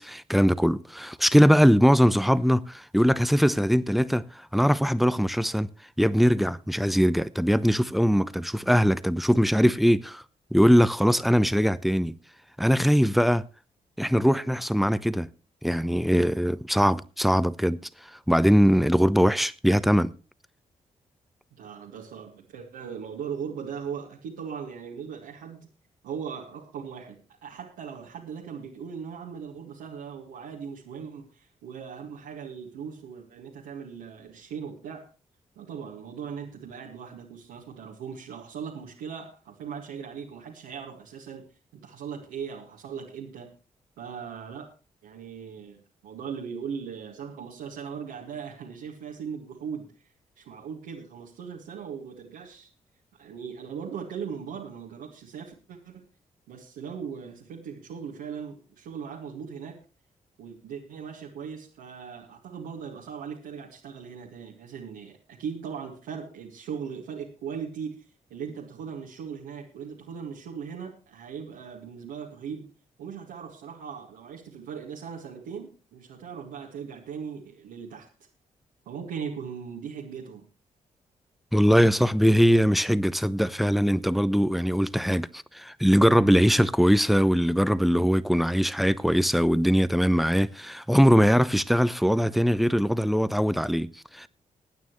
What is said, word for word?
الكلام ده كله. مشكله بقى اللي معظم صحابنا يقول لك هسافر سنتين ثلاثه. انا اعرف واحد بقاله خمستاشر سنه، يا ابني ارجع، مش عايز يرجع. طب يا ابني شوف امك، طب شوف اهلك، طب شوف مش عارف ايه. يقول لك خلاص انا مش راجع تاني. انا خايف بقى احنا نروح نحصل معانا كده. يعني آه، صعب صعب بجد. وبعدين الغربه وحش ليها تمن. ده ده صعب فعلا. موضوع الغربة ده هو أكيد طبعا يعني بالنسبة لأي حد هو رقم واحد. حتى لو الحد ده كان بيقول إن هو يا عم ده الغربة سهلة وعادي ومش مهم، وأهم حاجة الفلوس وإن أنت تعمل قرشين وبتاع. لا طبعا، الموضوع إن أنت تبقى قاعد لوحدك وسط ناس ما تعرفهمش، لو حصل لك مشكلة حرفيا ما حدش هيجري عليك ومحدش هيعرف أساسا أنت حصل لك إيه أو حصل لك إمتى. فلا يعني، موضوع اللي بيقول سافر خمستاشر سنة وارجع ده أنا شايف فيها سن الجحود. مش معقول كده خمستاشر سنة وما ترجعش. يعني انا برضو هتكلم من بره، انا ما جربتش اسافر، بس لو سافرت شغل فعلا الشغل معاك مظبوط هناك والدنيا ماشيه كويس، فاعتقد برضه هيبقى صعب عليك ترجع تشتغل هنا تاني، بحيث ان اكيد طبعا فرق الشغل، فرق الكواليتي اللي انت بتاخدها من الشغل هناك واللي انت بتاخدها من الشغل هنا هيبقى بالنسبه لك رهيب. ومش هتعرف صراحه لو عشت في الفرق ده سنه سنتين مش هتعرف بقى ترجع تاني للي تحت. فممكن يكون دي حجتهم. والله يا صاحبي هي مش حجة، تصدق فعلا انت برضو يعني قلت حاجة. اللي جرب العيشة الكويسة واللي جرب اللي هو يكون عايش حياة كويسة والدنيا تمام معاه، عمره ما يعرف يشتغل في وضع تاني غير الوضع اللي هو اتعود عليه.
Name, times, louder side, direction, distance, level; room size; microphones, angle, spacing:
voice 1, 0.0-4.3 4.5-5.7 6.0-10.2 10.5-12.2 12.6-13.4 14.0-15.3 15.6-17.8 18.3-20.1 81.5-94.3, equal, ahead, 0.9 m, -21 dB
voice 2, 21.5-25.7 26.0-35.1 35.6-41.4 41.7-43.5 44.0-44.7 45.0-45.8 46.0-49.9 50.4-52.7 53.2-56.0 56.5-59.8 60.4-72.7 73.0-78.1 78.9-80.5, right 7 dB, 80° right, 1.9 m, -39 dB
21.0 x 9.3 x 3.1 m
hypercardioid pair, 40°, 17 cm